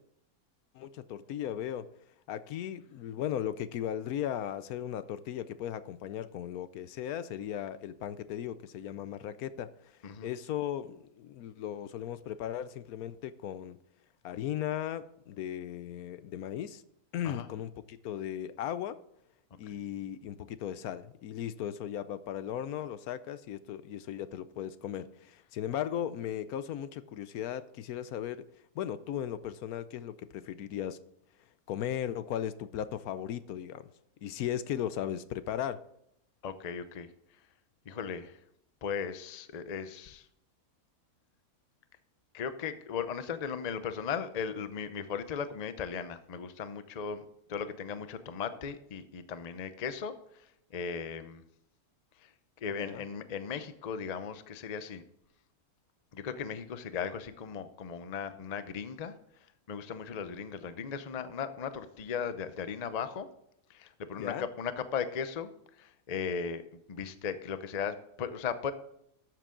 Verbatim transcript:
Mucha tortilla veo. Aquí, bueno, lo que equivaldría a hacer una tortilla que puedes acompañar con lo que sea sería el pan que te digo, que se llama marraqueta. Ujú. Eso lo solemos preparar simplemente con harina de, de maíz, Ajá, con un poquito de agua ok. y, y un poquito de sal. Y listo, eso ya va para el horno, lo sacas y, esto, y eso ya te lo puedes comer. Sin embargo, me causa mucha curiosidad, quisiera saber, bueno, tú en lo personal, ¿qué es lo que preferirías comer o cuál es tu plato favorito, digamos? Y si es que lo sabes preparar. Ok, ok. Híjole, pues e- es... Creo que, bueno, honestamente, en lo, en lo personal, el- mi, mi favorito es la comida italiana. Me gusta mucho todo lo que tenga mucho tomate y, y también el queso. Eh, que en, ¿Ya? en- en México, digamos, ¿qué sería así? Yo creo que en México sería algo así como, como una, una gringa. Me gustan mucho las gringas. La gringa es una, una, una tortilla de, de harina abajo, le ponen una capa, ¿Ya? una capa de queso, eh, bistec, lo que sea. Pues, o sea, pues,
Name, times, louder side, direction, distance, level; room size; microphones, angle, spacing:
voice 1, 0.7-1.9 2.3-9.9 10.2-13.8 14.2-16.8 17.1-19.0 19.6-28.4 28.7-31.0 31.7-33.9 34.2-35.8 52.8-53.0 64.1-64.5, left 10 dB, 75° left, 1.1 m, -37 dB
voice 2, 10.0-10.3 17.2-17.5 36.4-37.1 37.9-38.3 38.8-40.2 42.3-50.4 50.7-51.4 52.2-52.3 52.6-55.0 56.1-59.1 59.7-63.3 63.7-65.5 65.8-66.6 66.9-68.7, left 6 dB, 40° left, 0.5 m, -37 dB
12.5 x 7.6 x 3.8 m
omnidirectional pair, 1.6 m